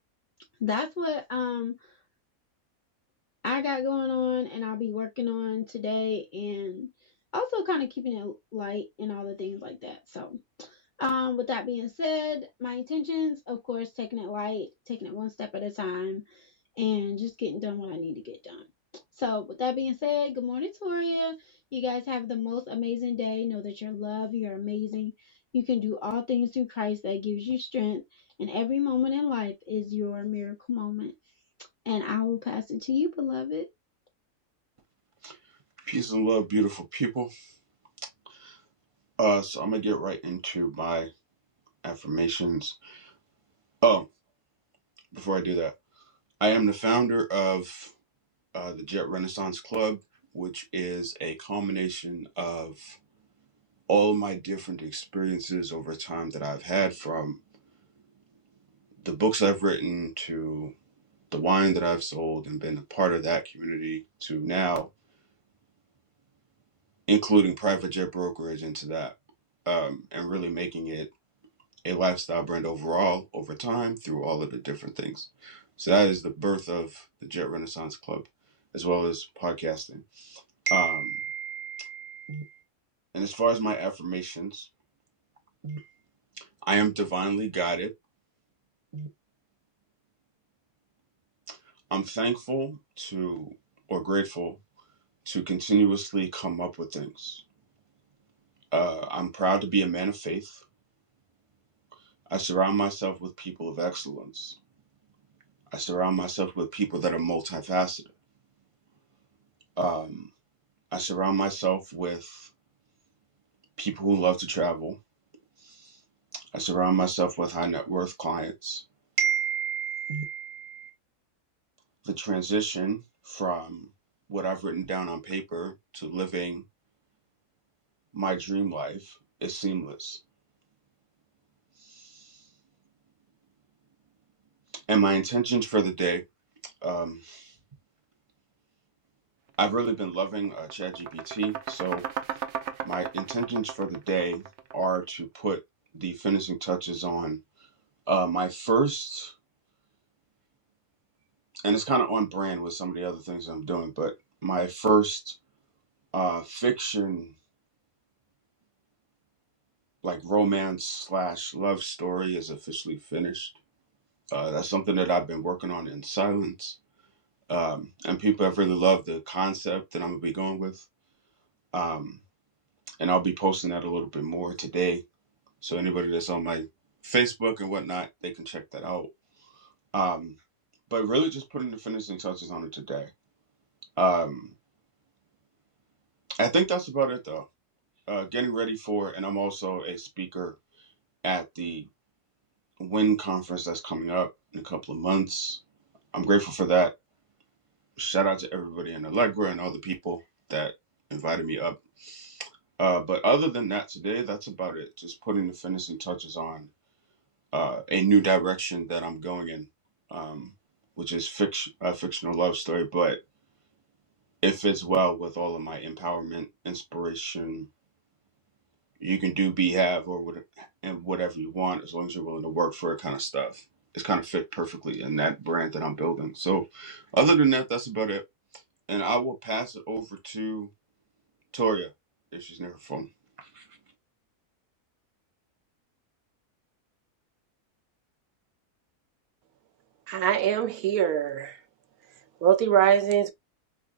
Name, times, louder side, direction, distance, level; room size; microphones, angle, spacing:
voice 1, 0.6-1.9 3.4-6.9 7.3-18.6 19.2-31.1 31.9-33.7, left 6 dB, 70° left, 0.4 m, -30 dB
voice 2, 35.9-37.5 38.3-38.6 39.2-41.1 41.8-43.1 43.8-44.0 45.1-45.7 46.4-47.9 48.5-50.0 50.3-53.0 53.9-57.4 59.0-60.7 61.3-64.9 67.1-69.1 69.7-71.1 71.8-78.2 78.7-80.4 80.7-82.6 83.1-84.7 85.6-85.9 86.4-87.9 88.9-89.1 91.5-91.6 91.9-93.5 93.9-94.5 95.3-97.4 98.7-100.6 102.3-104.5 105.7-108.0 109.8-110.3 110.9-112.5 113.8-115.0 116.3-118.8 119.2-120.9 122.0-123.9 124.3-126.6 128.1-129.1 129.4-130.2 132.0-132.1 134.9-136.2 136.8-137.5 139.6-142.0 142.8-144.4 144.7-145.6 145.9-147.4 148.1-149.3 151.6-154.1 154.4-155.3 156.1-157.3 160.0-163.5 164.3-166.7 167.5-170.8 171.7-172.2 173.0-175.0 175.6-176.7 177.0-179.1 179.9-180.3 180.9-183.1 184.0-184.5 186.3-187.4 188.1-190.5 191.2-191.8 192.8-194.3 194.5-195.6 196.1-196.9 198.0-200.2 200.5-200.7 201.1-201.7 202.0-202.5 202.8-206.7 207.5-209.6 210.1-210.5 211.0-213.2 214.4-217.6 219.0-223.6 223.9-228.2 228.9-230.7 231.5-231.9 232.3-233.1 233.6-233.7, right 4 dB, 40° right, 0.5 m, -28 dB
sound 1, 139.7-139.8 140.1-145.1, right 8 dB, 65° right, 0.8 m, -36 dB
voice 3, 240.1-241.6 242.4-243.3, right 10 dB, 85° right, 1.1 m, -22 dB
4.4 x 2.4 x 2.4 m
omnidirectional pair, 1.5 m